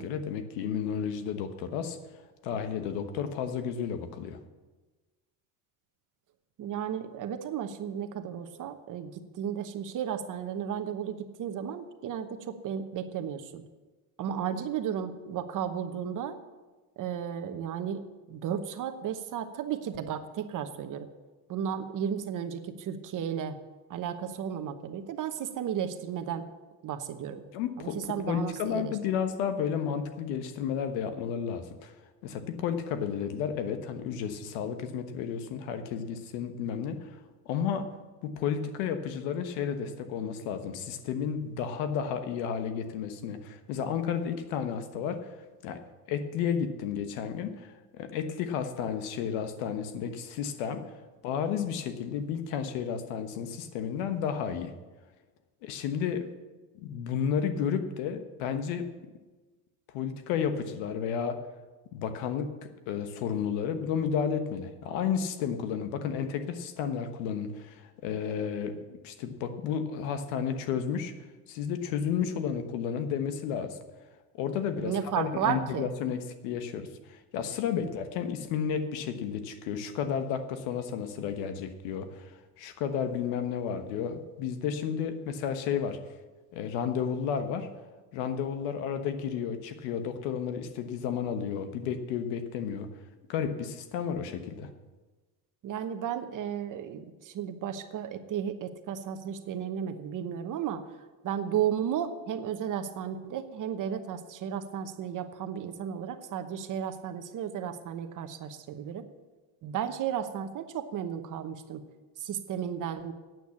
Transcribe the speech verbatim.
göre demek ki immünolojide doktor az, dahiliyede doktor fazla gözüyle bakılıyor. Yani evet ama şimdi ne kadar olsa e, gittiğinde şimdi şehir hastanelerine randevulu gittiğin zaman genelde çok be beklemiyorsun. Ama acil bir durum vaka bulduğunda e, yani dört saat beş saat tabii ki de bak tekrar söylüyorum. Bundan yirmi sene önceki Türkiye ile alakası olmamakla birlikte ben sistem iyileştirmeden bahsediyorum. Ama po politikalarda biraz daha böyle mantıklı geliştirmeler de yapmaları lazım. Mesela bir politika belirlediler. Evet hani ücretsiz sağlık hizmeti veriyorsun. Herkes gitsin bilmem ne. Ama bu politika yapıcıların şeyle destek olması lazım. Sistemin daha daha iyi hale getirmesini. Mesela Ankara'da iki tane hasta var. Yani Etli'ye gittim geçen gün. Etlik Hastanesi şehir hastanesindeki sistem bariz bir şekilde Bilkent Şehir Hastanesi'nin sisteminden daha iyi. E şimdi bunları görüp de bence politika yapıcılar veya bakanlık e, sorumluları buna müdahale etmeli. Aynı sistemi kullanın. Bakın entegre sistemler kullanın. E, işte bak bu hastane çözmüş. Siz de çözülmüş olanı kullanın demesi lazım. Orada da biraz entegrasyon eksikliği yaşıyoruz. Ya sıra beklerken ismin net bir şekilde çıkıyor. Şu kadar dakika sonra sana sıra gelecek diyor. Şu kadar bilmem ne var diyor. Bizde şimdi mesela şey var. E, randevular var. Randevular arada giriyor, çıkıyor. Doktor onları istediği zaman alıyor. Bir bekliyor, bir beklemiyor. Garip bir sistem var o şekilde. Yani ben e, şimdi başka etik, etik hastanesini hiç deneyimlemedim bilmiyorum ama ben doğumumu hem özel hastanede hem devlet hastanesi, şehir hastanesinde yapan bir insan olarak sadece şehir hastanesiyle özel hastaneyi karşılaştırabilirim. Ben şehir hastanesinden çok memnun kalmıştım. Sisteminden,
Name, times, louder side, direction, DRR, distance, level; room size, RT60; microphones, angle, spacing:
voice 1, 0.0-2.0 2.4-4.4 27.5-28.0 28.3-31.9 32.2-37.2 37.4-37.9 38.2-45.3 45.6-45.8 46.1-50.8 51.2-54.7 55.6-56.3 56.7-58.9 59.9-61.4 61.9-62.5 62.9-71.1 71.5-73.8 74.4-82.3 82.6-86.0 86.5-87.7 88.1-92.9 93.3-94.7, left 7 dB, 75° left, 9 dB, 1.2 m, -32 dB
voice 2, 6.6-13.6 14.2-16.4 17.0-18.0 18.3-21.1 21.5-23.6 23.9-26.4 26.8-27.4 27.8-28.9 74.8-75.9 95.6-100.9 101.2-109.1 109.6-111.8 112.2-113.1, right 9 dB, 45° right, 8 dB, 1.0 m, -34 dB
9.3 x 8.2 x 7.1 m, 1.3 s
supercardioid pair, 105°, 44 cm